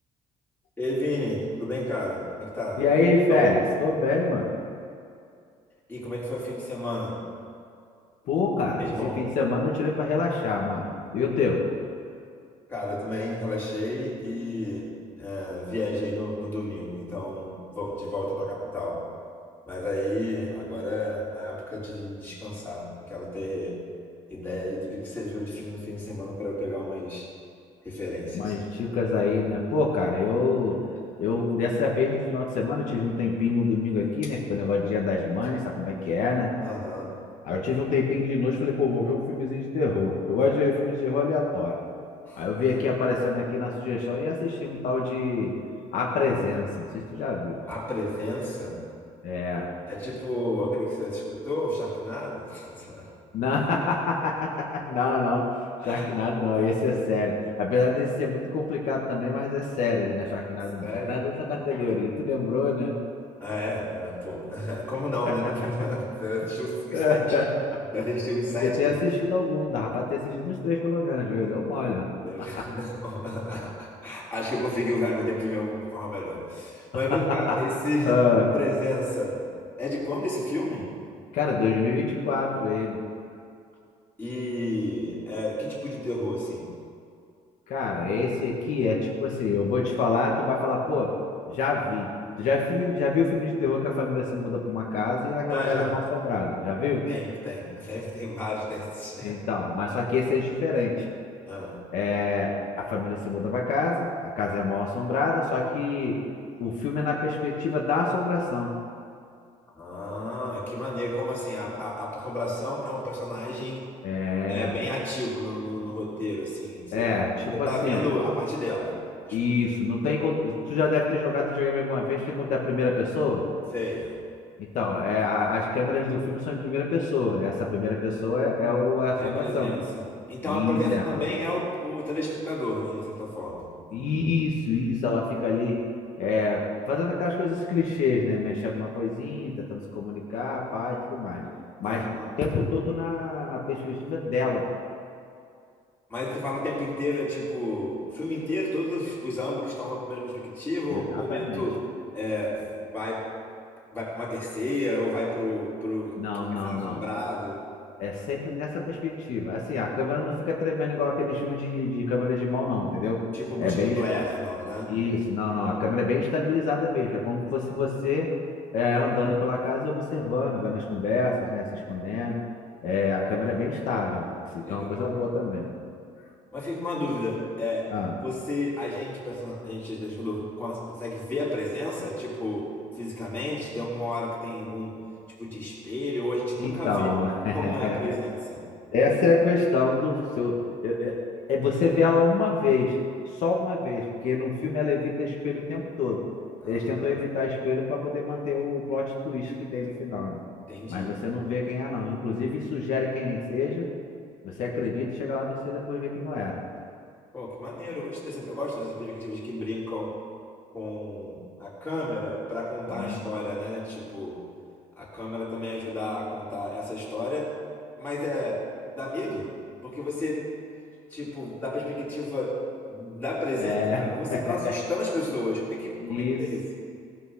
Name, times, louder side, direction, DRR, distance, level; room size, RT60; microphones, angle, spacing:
voice 1, 0.8-2.8 3.3-3.5 5.9-7.2 8.8-9.2 12.7-19.1 19.7-23.8 24.3-27.3 27.8-28.6 36.6-37.2 42.2-42.8 47.7-48.8 49.9-53.1 55.8-56.1 60.8-61.2 63.4-67.2 67.9-69.0 72.2-78.2 78.5-79.4 79.8-80.9 84.2-86.7 95.5-96.0 97.1-99.4 101.5-101.8 109.7-113.9 114.5-117.1 117.5-119.0 119.2-119.5 123.7-124.1 129.2-133.7 141.8-142.3 146.1-151.8 152.1-153.3 153.9-156.2 156.5-157.6 163.3-165.0 174.6-175.1 176.5-177.9 178.2-185.0 185.4-187.1 187.5-188.7 196.6-197.2 200.7-201.1 207.3-210.2 210.7-214.5 215.0-217.5 218.0-218.7 218.9-219.5 219.8-220.5 221.1-222.6 222.9-226.6, left 1 dB, 15° left, -6 dB, 3.7 m, -31 dB
voice 2, 2.8-4.5 8.3-10.9 11.1-11.6 28.3-30.8 31.2-36.5 37.4-41.8 42.4-45.5 45.9-47.6 49.2-49.7 53.3-55.5 55.8-62.9 65.2-65.3 66.9-67.8 68.6-72.1 72.5-72.7 77.5-77.6 78.1-78.5 81.3-83.0 87.7-91.1 91.5-92.1 92.4-97.0 99.2-101.1 101.9-106.2 106.6-108.7 114.0-114.7 116.9-117.3 117.6-118.0 119.3-123.4 124.6-129.7 130.5-131.2 133.9-135.8 136.2-141.4 141.8-144.7 150.9-151.6 156.2-157.0 158.0-163.2 163.6-164.0 164.9-168.3 168.7-172.4 172.8-174.3 174.5-175.7 177.9-178.1 186.6-188.1 188.9-191.2 191.5-193.0 193.3-196.2 196.6-200.4 200.9-203.9 204.4-206.6 212.9-213.2 223.6-224.0 224.3-224.7 226.0-226.4, left 4 dB, 75° left, -1 dB, 1.8 m, -26 dB
17.5 x 6.0 x 6.5 m, 2.3 s
cardioid pair, 130°, 13 cm